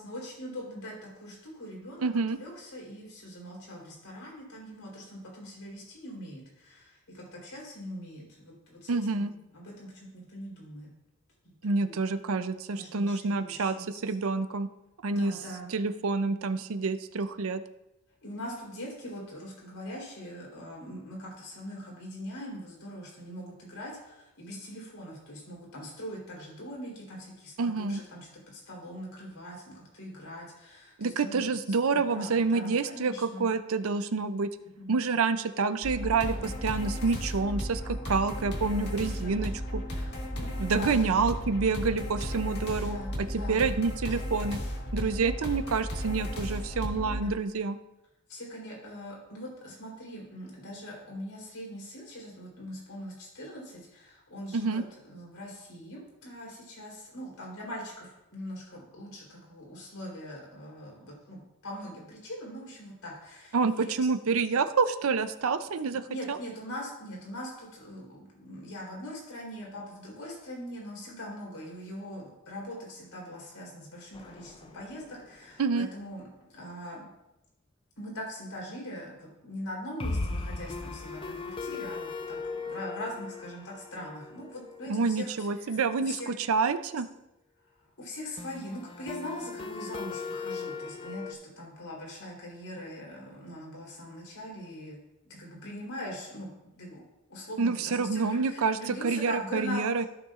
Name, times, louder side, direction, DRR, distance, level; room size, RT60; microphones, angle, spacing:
voice 1, 0.0-2.1 2.4-10.9 11.4-11.5 11.8-12.0 12.7-13.9 15.1-15.7 16.2-16.6 18.2-31.5 31.9-33.5 34.8-35.0 36.3-36.6 38.8-39.5 39.9-40.9 42.8-43.7 45.0-45.2 47.2-47.4 48.3-64.1 65.9-77.1 78.0-82.4 82.6-85.8 86.1-86.3 88.0-95.0 95.3-96.5 96.8-97.0 97.3-99.9, equal, 80° left, -2 dB, 3.7 m, -42 dB
voice 2, 2.0-2.4 8.9-9.3 11.6-14.7 15.0-15.3 15.7-17.6 27.6-28.0 31.0-34.5 34.9-39.5 40.6-43.0 43.5-44.6 44.9-47.8 54.5-54.8 63.5-66.4 75.6-75.9 84.9-87.1 97.6-100.1, right 4 dB, 70° right, 11 dB, 0.5 m, -28 dB
sound 1, 35.8-47.2, equal, 50° left, 1.8 m, -34 dB
sound 2, 74.1-75.3 75.6-75.7 76.0-76.1 80.0-85.7 88.4-91.3, left 3 dB, 25° left, 0.4 m, -38 dB
15.0 x 6.6 x 2.5 m, 0.92 s
head